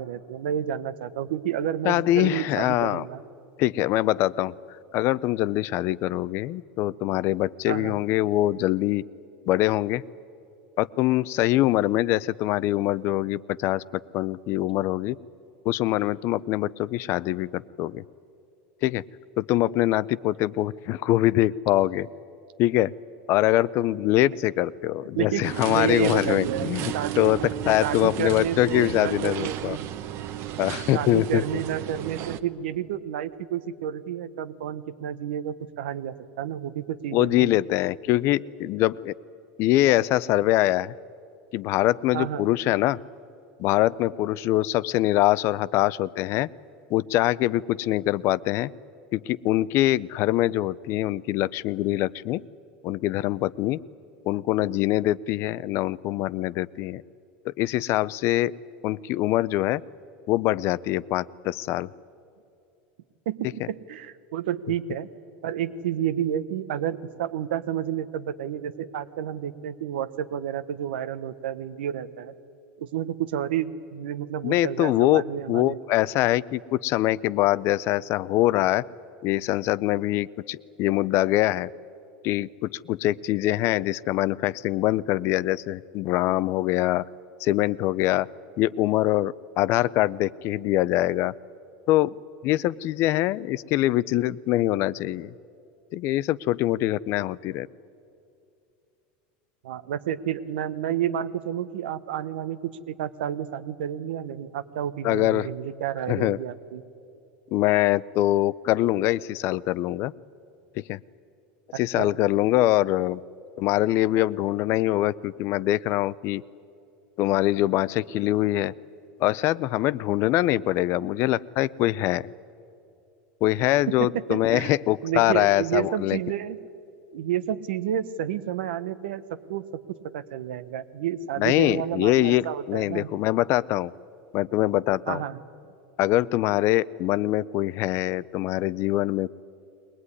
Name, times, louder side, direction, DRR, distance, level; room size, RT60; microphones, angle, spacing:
voice 1, 0.0-3.2 7.7-7.9 25.1-26.7 26.9-27.3 27.8-29.9 30.9-37.5 42.1-42.5 63.3-65.1 65.4-72.3 72.8-75.8 99.6-106.8 111.7-112.1 123.9-124.7 125.0-126.6 127.1-129.6 130.1-133.1 135.1-135.4, right 10 dB, 80° right, 14 dB, 1.0 m, -30 dB
voice 2, 1.8-3.0 3.6-4.5 4.9-9.0 9.5-10.0 10.8-15.2 15.6-18.0 18.8-19.0 19.4-22.1 22.6-22.9 23.3-27.4 27.7-29.8 30.6-31.4 37.1-39.1 39.6-40.9 41.5-43.0 43.6-46.5 46.9-48.7 49.1-52.4 52.8-53.8 54.3-57.0 57.5-58.5 58.8-59.8 60.3-61.9 74.4-78.8 79.2-81.7 82.2-87.0 87.4-88.3 88.6-91.3 91.9-92.1 92.4-95.3 95.9-97.7 105.0-105.5 106.1-106.4 107.5-110.1 110.9-111.0 111.8-113.2 113.6-116.4 117.2-118.7 119.2-122.3 123.4-126.2 131.4-133.9 134.3-135.2 136.0-139.3, left 15 dB, 50° left, 19 dB, 0.5 m, -23 dB
sound 1, 25.4-32.4, right 12 dB, 55° right, 1.1 m, -33 dB
22.0 x 19.5 x 9.8 m, 2.6 s
supercardioid pair, 110°, 6 cm